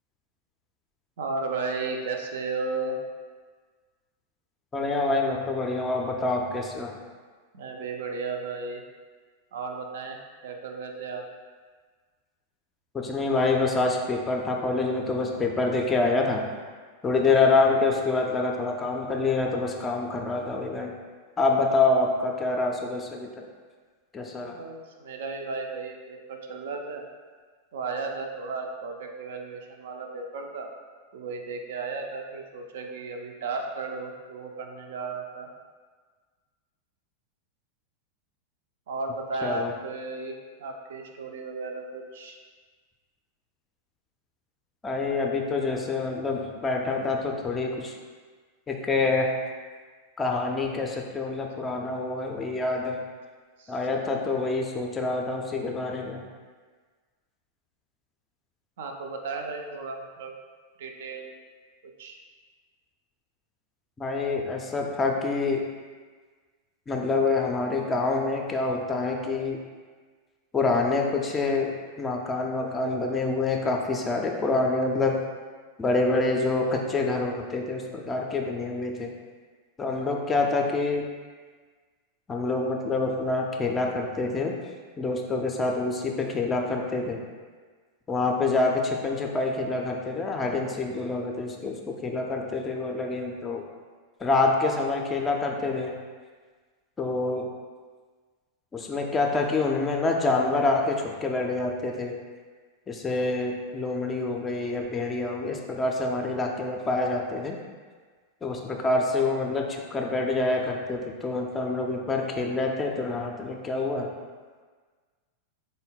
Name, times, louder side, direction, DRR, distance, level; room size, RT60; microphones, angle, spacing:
voice 1, 1.2-3.0 7.5-8.8 9.5-10.2 10.4-11.2 24.4-27.0 27.7-30.7 31.1-35.5 38.9-40.3 40.6-42.4 53.6-53.8 58.8-60.3 60.8-61.3 62.0-62.2, right 3 dB, 55° right, 3 dB, 0.3 m, -34 dB
voice 2, 4.7-7.0 12.9-16.5 17.0-20.9 21.4-23.3 24.1-24.6 39.4-39.7 44.8-47.9 48.7-49.4 50.2-53.0 53.7-56.2 64.0-65.6 66.9-69.6 70.5-71.7 72.0-75.1 75.8-79.1 79.8-81.0 82.3-84.6 85.0-87.2 88.1-93.6 94.2-95.9 97.0-97.5 98.7-102.2 102.9-107.6 108.4-114.1, left 3 dB, 20° left, 1 dB, 0.4 m, -26 dB
3.8 x 2.1 x 3.6 m, 1.5 s
figure-of-eight pair, 90°, 0 cm